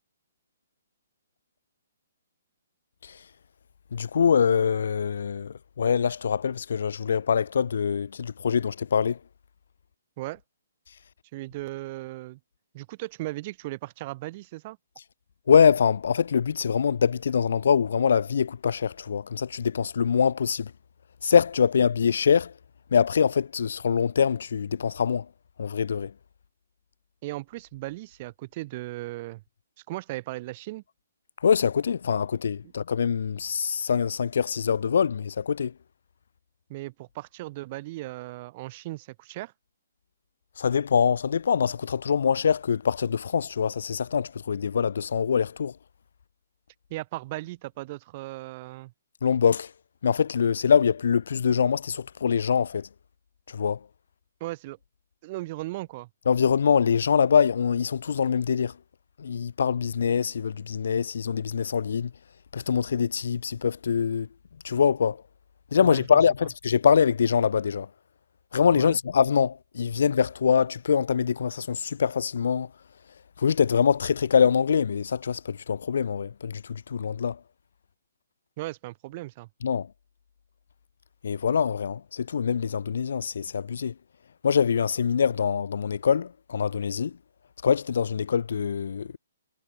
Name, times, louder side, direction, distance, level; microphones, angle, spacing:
voice 1, 3.9-9.2 15.5-20.7 21.2-22.5 22.9-25.3 25.6-26.1 31.4-35.7 40.6-45.7 49.2-49.7 50.0-52.9 53.5-53.8 56.3-58.7 59.2-62.1 62.5-64.3 64.6-65.2 65.7-67.9 68.5-72.7 73.4-77.4 79.6-79.9 81.2-83.9 84.4-87.1 87.6-89.1, left 7 dB, 70° left, 0.4 m, -24 dB
voice 2, 11.3-12.4 12.7-14.8 27.2-29.4 29.9-30.8 36.7-39.5 46.9-48.9 54.4-54.8 55.2-56.1 65.8-66.2 68.7-69.0 78.6-79.5, right 19 dB, 35° right, 4.7 m, -37 dB
hypercardioid pair, 145°, 0 cm